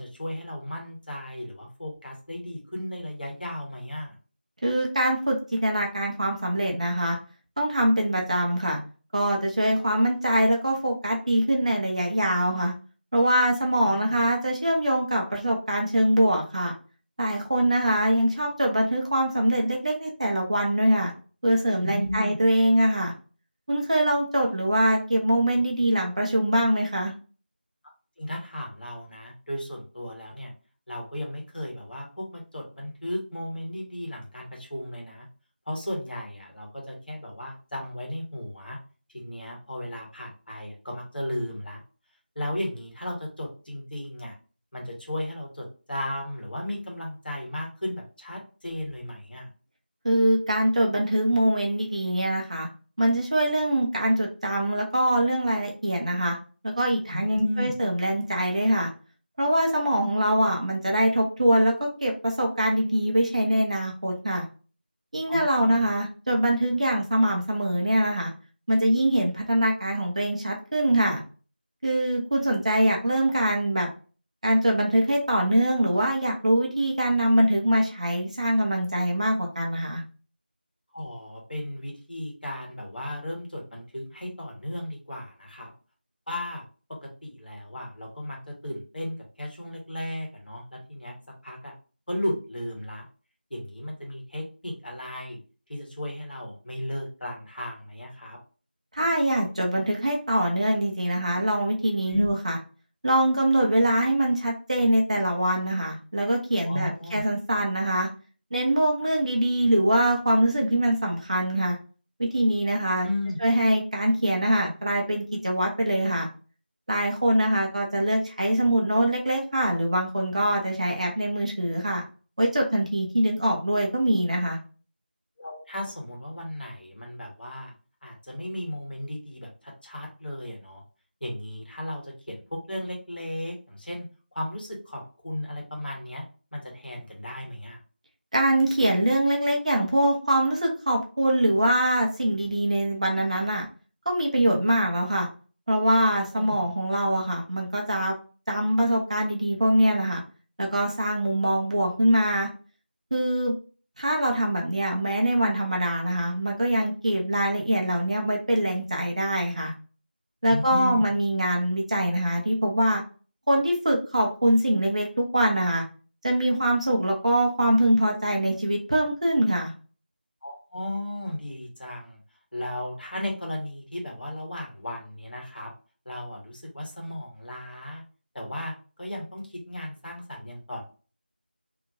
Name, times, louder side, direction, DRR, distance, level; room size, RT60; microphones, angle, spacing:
voice 1, 0.0-4.1 13.8-14.2 21.8-22.4 28.2-30.5 30.9-35.3 35.7-38.8 39.1-41.8 42.3-44.3 44.7-49.5 57.1-57.7 65.3-65.9 80.9-85.7 86.3-86.6 87.0-91.2 91.4-91.7 92.1-93.0 93.5-95.4 95.7-98.4 102.1-102.3 106.6-107.2 113.0-113.4 125.4-127.7 128.0-130.8 131.2-134.0 134.3-136.2 136.5-137.8 146.3-146.7 160.5-161.1 170.4-172.2 172.5-175.7 176.0-178.0 178.3-178.7 179.0-180.8, left 1 dB, 60° left, 0 dB, 1.3 m, -35 dB
voice 2, 4.6-7.2 7.6-8.8 9.1-12.7 13.1-16.7 17.2-21.1 21.4-23.1 23.7-27.1 50.0-52.7 53.0-56.4 56.6-58.9 59.4-64.5 65.1-68.3 68.7-71.2 71.8-73.9 74.4-80.0 98.9-102.6 103.0-108.1 108.5-111.8 112.2-113.1 113.4-116.3 116.9-122.0 122.4-124.6 138.3-143.7 144.1-145.3 145.7-148.1 148.5-150.2 150.6-152.5 153.1-153.5 154.0-159.7 160.4-163.0 163.5-165.8 166.2-169.7, right 1 dB, 40° right, 0 dB, 0.7 m, -23 dB
2.8 x 2.6 x 2.6 m, 0.36 s
figure-of-eight pair, 170°, 6 cm